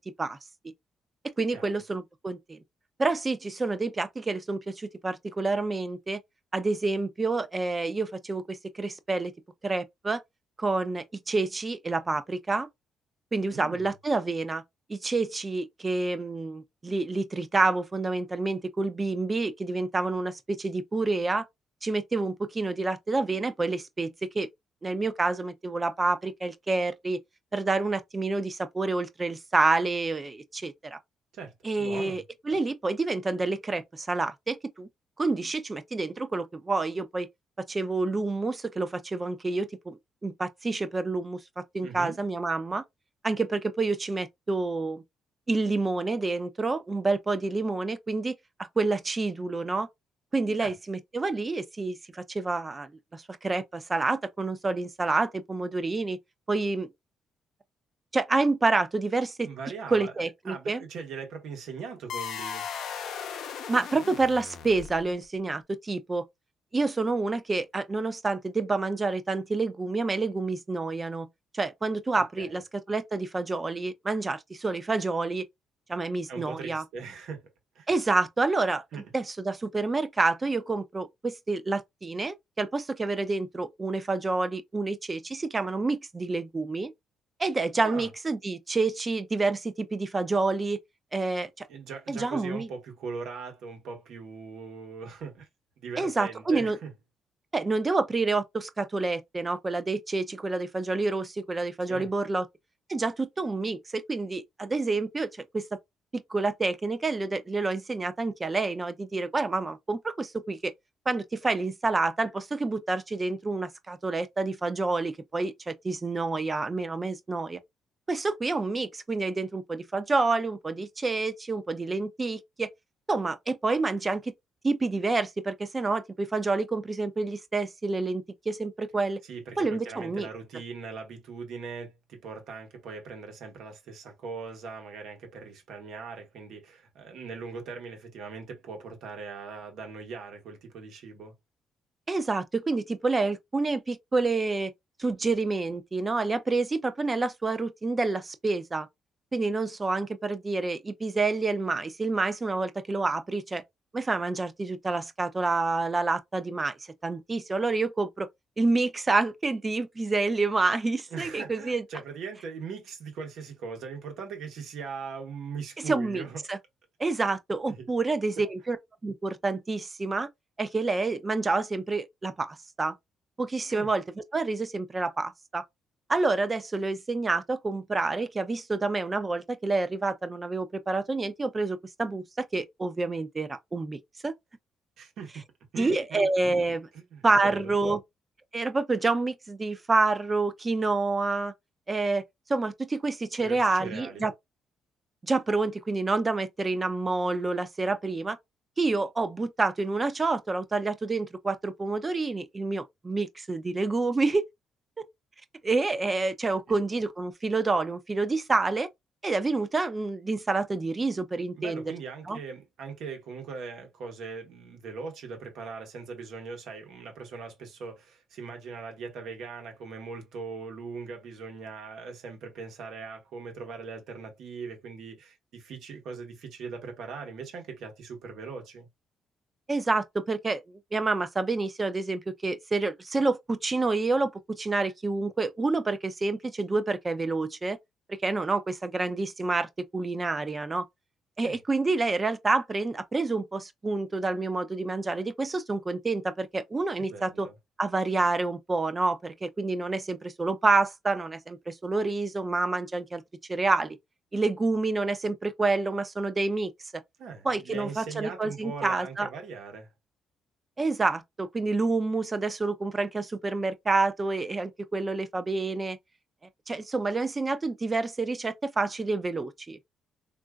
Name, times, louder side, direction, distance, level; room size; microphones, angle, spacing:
voice 1, 1.4-2.6 3.0-6.2 6.5-9.3 9.6-10.2 10.6-12.7 13.3-14.6 14.9-21.4 21.8-24.5 24.8-27.2 27.5-31.0 31.6-34.9 35.2-37.3 37.7-42.8 43.2-45.0 45.5-49.9 50.3-56.2 56.5-56.9 58.1-59.5 59.9-60.8 63.7-66.3 66.7-71.3 71.5-72.6 72.9-75.4 75.9-76.8 77.9-78.8 79.1-86.9 87.4-90.8 91.1-91.7 92.1-92.7 96.0-96.8 97.5-102.5 102.9-105.6 106.1-110.7 111.1-117.6 118.1-122.7 123.1-124.3 124.6-129.2 129.6-130.3 142.1-144.7 145.0-148.9 149.3-153.6 153.9-156.7 157.0-158.3 158.6-161.8 165.9-166.2 166.5-166.6 167.0-168.8 169.0-170.3 170.6-172.9 173.4-175.6 176.1-184.3 185.8-186.9 187.2-188.0 188.5-191.5 191.9-192.2 192.5-194.3 195.2-198.4 198.8-204.4 205.6-208.9 209.2-211.8 212.3-212.4 229.7-237.8 238.2-240.9 241.4-247.5 247.8-253.2 253.5-254.0 254.3-256.7 257.4-259.3 260.8-266.0 266.7-269.8, right 3 dB, 25° right, 0.6 m, -28 dB
voice 2, 13.5-13.9 31.3-32.2 41.8-42.2 50.6-50.7 59.4-60.1 60.4-62.7 72.1-72.6 76.3-77.9 78.9-79.1 87.8-88.1 91.7-95.5 95.8-96.9 101.9-102.1 129.2-141.3 161.1-166.4 167.7-167.9 168.4-168.5 173.7-173.9 185.0-185.5 185.7-186.3 186.9-188.0 193.4-194.2 211.6-228.9 241.4-241.6 247.1-247.6 257.2-259.9, right 5 dB, 75° right, 1.1 m, -40 dB
sound 1, 62.1-65.2, left 7 dB, 75° left, 0.6 m, -37 dB
3.6 x 2.5 x 2.3 m
cardioid pair, 90°, 0 cm